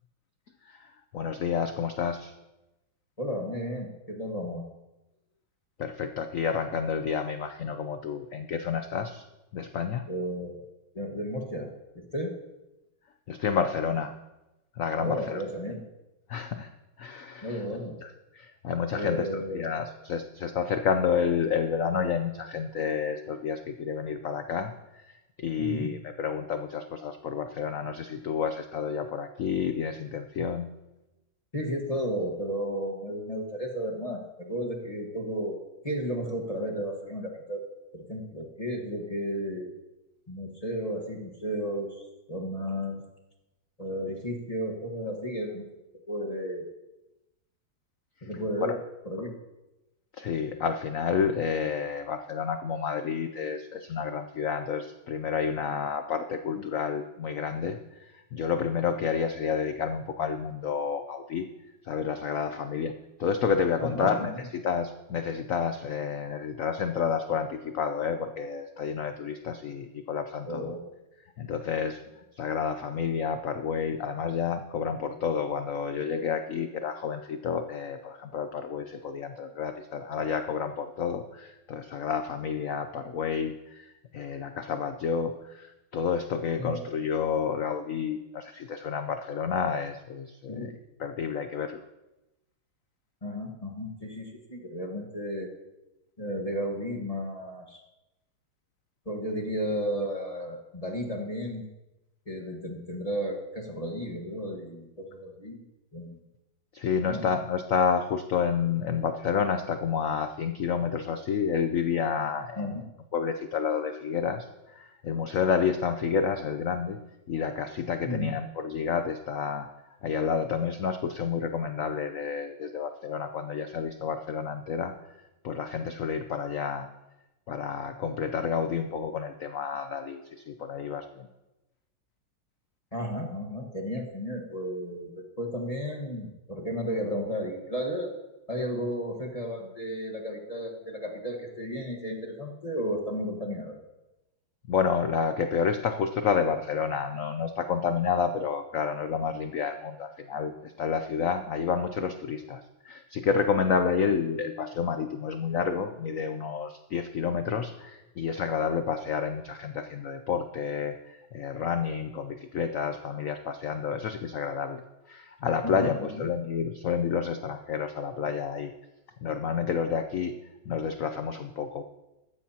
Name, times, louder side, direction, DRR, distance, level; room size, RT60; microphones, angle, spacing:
voice 1, 0.6-2.3 5.8-9.2 9.5-10.1 13.3-14.1 14.7-15.4 16.3-16.7 17.0-17.6 18.0-30.7 48.6-48.8 50.1-61.5 61.8-70.7 71.4-72.0 72.3-90.7 91.0-91.8 106.7-112.7 113.1-117.0 117.3-119.7 120.0-124.9 125.4-126.9 127.5-131.3 144.7-168.7 169.2-170.3 170.7-171.8, left 6 dB, 85° left, 8 dB, 0.7 m, -30 dB
voice 2, 3.2-4.7 10.1-10.6 10.9-12.3 15.0-15.8 17.4-18.0 18.9-19.8 25.6-25.9 31.5-35.6 35.8-37.6 37.9-39.7 40.3-43.0 43.8-45.7 46.1-46.7 48.2-48.7 49.0-49.4 63.9-64.3 70.5-70.8 86.6-86.8 90.5-90.7 93.2-95.5 96.2-97.8 99.0-101.6 102.3-105.6 105.9-106.2 107.1-107.2 112.6-112.8 118.0-118.4 132.9-135.1 135.4-138.1 138.5-143.8 165.6-166.2, equal, 20° left, 1 dB, 1.3 m, -33 dB
15.0 x 13.0 x 2.9 m, 0.98 s
omnidirectional pair, 2.2 m